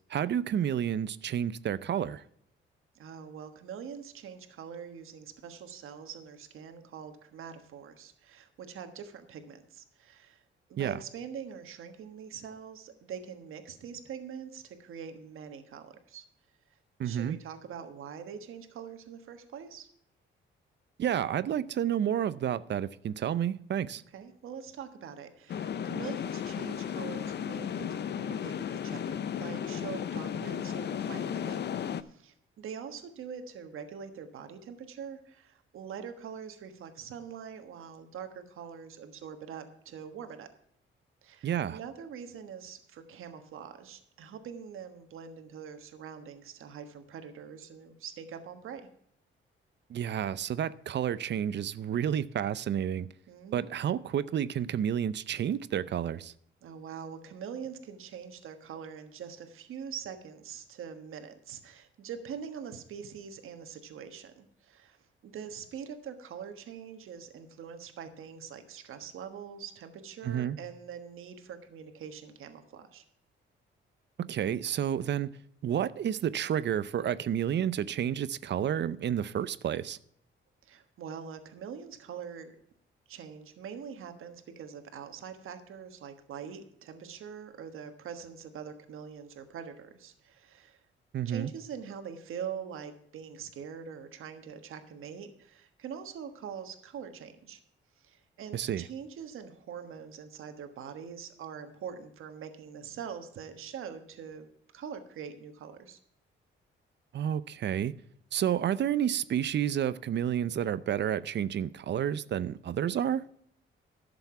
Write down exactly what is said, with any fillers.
How do chameleons change their color? Oh, well, chameleons change color using special cells in their skin called chromatophores, which have different pigments. By Yeah. expanding or shrinking these cells, they can mix these pigments to create many colors. Should we hmm talk about why they change colors in the first place? Yeah, I'd like to know more about that if you can tell me. Thanks. Okay, well, let's talk about it. Chameleons change colors mainly through photogenic light shown on dominance or plant. They also do it to regulate their body temperature. Lighter colors reflect sunlight, while darker colors absorb it up to warm it up. Yeah. Another reason is for camouflage, helping them blend into their surroundings to hide from predators and sneak up on prey. Yeah, so that color change is really fascinating. But Mhm. how quickly can chameleons change their colors? Oh, wow. Well, chameleons can change their color in just a few seconds to minutes, depending on the species and the situation. The speed of their color change is influenced by things like stress levels, temperature, hmm and the need for communication camouflage. Okay, so then what is the trigger for a chameleon to change its color in the first place? While a chameleon's color change mainly happens because of outside factors like light, temperature, or the presence of other chameleons or predators. hmm Changes in how they feel, like being scared or trying to attract a mate, can also cause color change. I And see. changes in hormones inside their bodies are important for making the cells that show to color create new colors. Okay. So, are there any species of chameleons that are better at changing colors than others are?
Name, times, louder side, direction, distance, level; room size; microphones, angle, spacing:
voice 1, 0.1-2.2 10.8-11.0 17.0-17.4 21.0-24.0 41.4-41.8 49.9-53.1 53.5-56.3 70.2-70.6 74.3-75.3 75.6-80.0 91.1-91.5 98.5-98.9 107.1-107.9 108.3-113.2, right 9 dB, 55° right, 0.6 m, -30 dB
voice 2, 2.9-10.4 10.7-16.2 17.0-19.9 24.1-31.6 32.0-40.5 41.2-48.9 53.3-53.7 56.6-73.0 80.6-82.5 83.1-90.8 91.2-97.6 98.0-104.5 104.7-106.0, right 7 dB, 75° right, 1.3 m, -44 dB
sound 1, 25.5-32.0, left 8 dB, 55° left, 0.6 m, -34 dB
11.5 x 7.0 x 5.7 m
cardioid pair, 95°, 21 cm